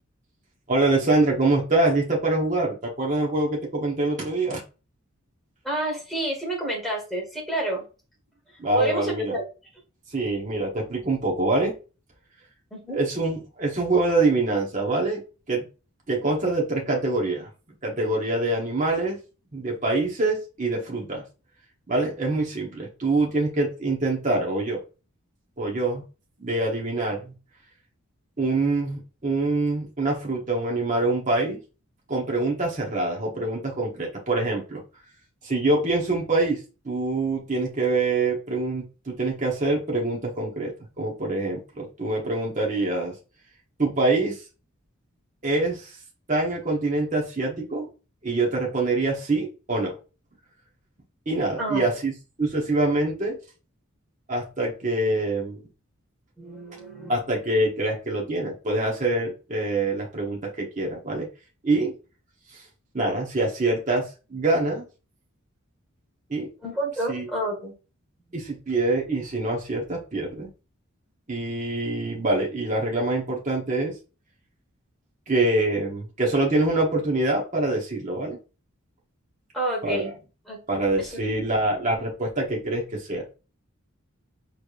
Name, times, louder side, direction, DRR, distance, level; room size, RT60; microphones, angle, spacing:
voice 1, 0.7-4.6 8.6-9.4 10.1-11.7 12.9-15.2 15.5-15.6 16.1-17.5 17.8-19.2 19.5-21.2 21.9-24.8 25.6-26.0 26.4-27.3 28.4-31.6 32.1-34.8 35.4-36.6 36.8-43.1 43.8-44.4 45.4-46.0 46.3-47.9 48.2-49.9 51.3-52.1 52.4-53.4 54.3-55.7 57.1-61.3 61.6-61.9 62.5-62.6 62.9-64.9 66.3-66.5 67.1-67.3 68.3-70.5 71.3-73.9 75.3-78.4 79.8-80.1 80.7-83.2, right 2 dB, 35° right, -1 dB, 1.0 m, -25 dB
voice 2, 5.6-7.8 8.7-9.4 12.7-13.0 51.6-51.8 56.4-57.1 66.6-67.7 79.5-80.1 80.5-80.6 81.0-81.1, right 1 dB, ahead, -2 dB, 1.3 m, -29 dB
4.6 x 3.2 x 2.4 m, 0.33 s
head